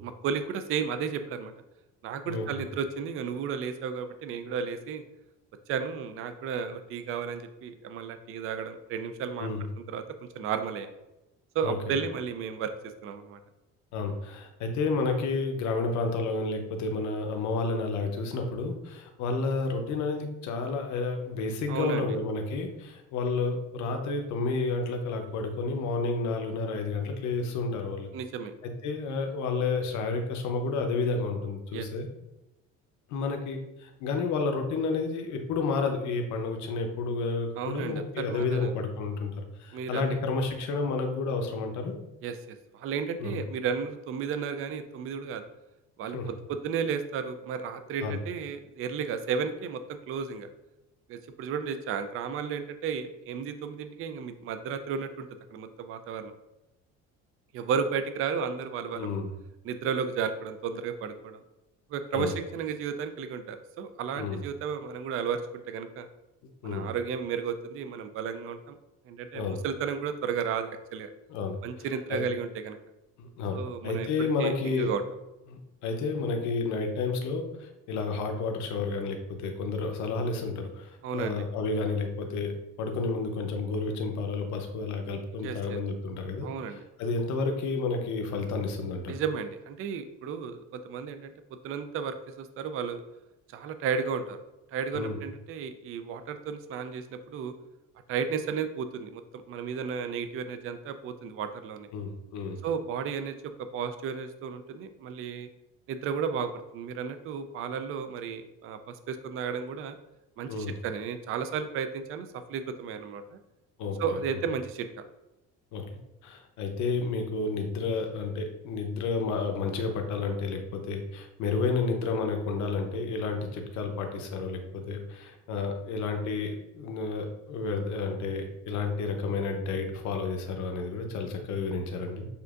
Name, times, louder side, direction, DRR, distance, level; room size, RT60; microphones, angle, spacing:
voice 1, 0.0-1.5 2.0-5.0 5.7-9.5 9.9-10.0 10.4-10.9 11.5-12.7 13.0-13.4 21.7-22.1 28.1-28.5 31.7-31.9 37.6-38.7 39.7-40.2 42.2-45.4 46.0-50.5 51.1-56.3 57.5-59.1 59.6-61.4 61.9-66.1 66.6-68.8 69.1-71.1 71.6-72.8 73.5-75.0 81.0-81.4 85.4-85.8 86.4-86.8 89.1-91.3 91.6-93.0 93.5-94.4 94.7-97.5 98.1-101.9 102.6-103.4 103.7-105.5 105.9-110.0 110.4-113.4 114.0-114.9, right 6 dB, 45° right, 9 dB, 0.4 m, -33 dB
voice 2, 11.6-12.0 13.9-28.1 28.6-32.1 33.1-42.0 43.2-43.4 46.1-46.3 48.0-48.2 58.9-59.3 62.1-62.3 64.1-64.4 66.6-67.0 69.3-69.6 71.3-71.6 72.1-72.2 73.2-73.6 73.8-74.9 75.5-89.2 94.9-95.2 101.9-102.6 110.5-110.7 113.8-114.2 115.7-115.9 116.2-132.3, left 4 dB, 70° left, 4 dB, 0.8 m, -31 dB
6.7 x 2.5 x 2.5 m, 0.97 s
cardioid pair, 125°, 30 cm